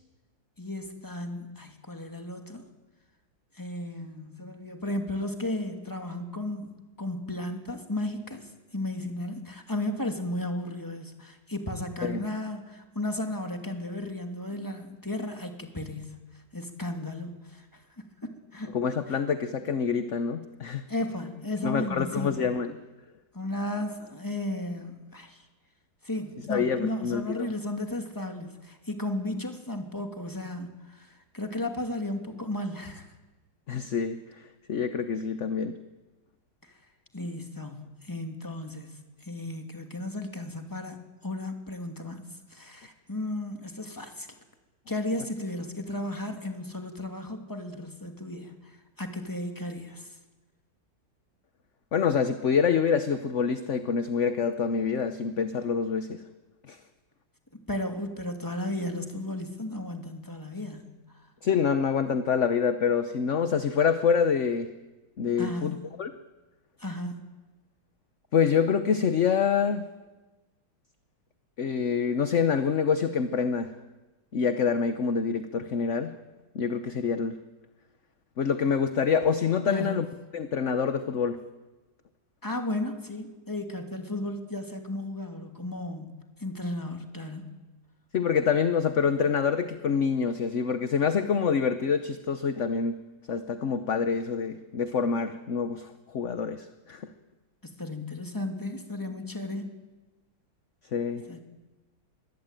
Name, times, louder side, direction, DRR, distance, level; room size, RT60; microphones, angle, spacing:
voice 1, 0.6-2.6 3.5-8.4 8.7-16.2 16.5-17.7 18.2-18.7 19.1-19.2 20.9-22.4 23.3-25.4 26.0-33.1 37.1-38.9 39.2-44.3 44.9-48.5 49.0-50.1 57.7-60.9 65.4-65.8 66.8-67.2 79.7-80.0 82.4-87.5 97.6-99.7 101.3-101.4, left 1 dB, 10° left, 4 dB, 2.6 m, -34 dB
voice 2, 18.7-20.8 21.6-22.8 26.5-27.5 33.7-34.2 34.7-35.7 51.9-56.2 56.7-56.8 61.4-64.7 65.2-66.1 68.3-69.9 71.6-73.7 74.3-76.1 76.5-77.4 78.4-80.0 80.3-81.4 88.1-92.9 93.3-97.1 100.9-101.4, left 6 dB, 50° left, 9 dB, 1.1 m, -26 dB
23.0 x 22.0 x 9.1 m, 1.2 s
omnidirectional pair, 1.9 m